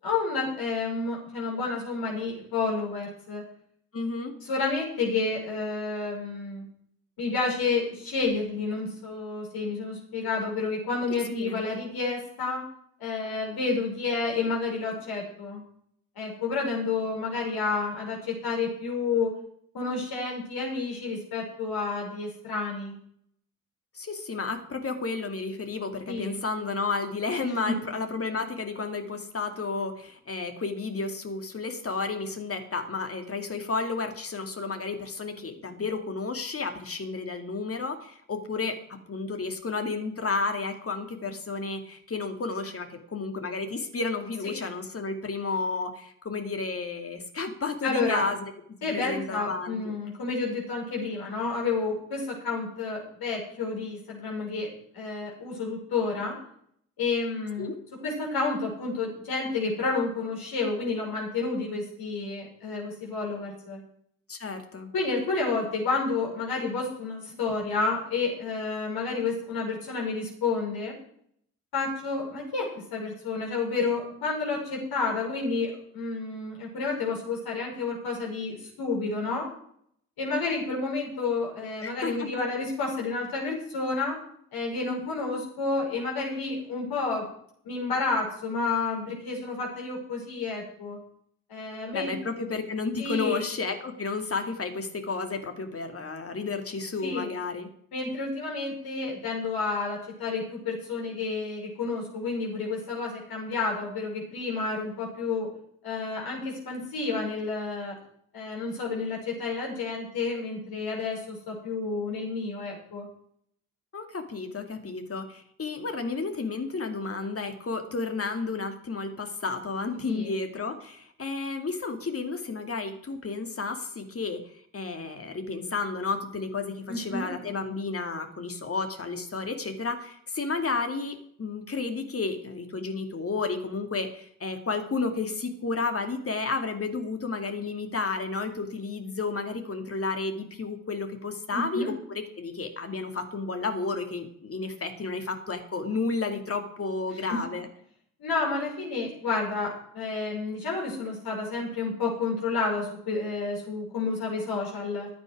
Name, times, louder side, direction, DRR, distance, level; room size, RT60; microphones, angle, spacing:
voice 1, 0.0-3.4 4.4-6.7 7.2-12.6 13.0-15.6 16.2-19.4 19.7-23.0 26.1-26.4 27.4-27.7 44.4-44.5 47.8-48.2 48.8-54.7 54.9-56.4 57.0-57.7 58.0-63.8 64.9-71.0 71.7-79.5 80.2-84.2 84.5-87.3 87.6-91.0 91.5-92.1 93.0-93.4 97.0-97.3 97.9-105.5 105.8-108.0 108.3-113.1 120.1-120.3 126.9-127.3 141.5-141.9 147.3-147.4 148.2-155.1, left 4 dB, 55° left, -2 dB, 6.2 m, -30 dB
voice 2, 3.9-4.3 11.3-11.6 23.9-38.7 39.1-48.5 48.9-49.9 57.6-57.8 64.3-64.9 81.8-82.4 91.9-97.7 113.9-124.4 124.7-141.9 142.4-147.7, left 4 dB, 30° left, 5 dB, 2.4 m, -32 dB
15.0 x 9.5 x 4.9 m, 0.66 s
figure-of-eight pair, 40°, 43 cm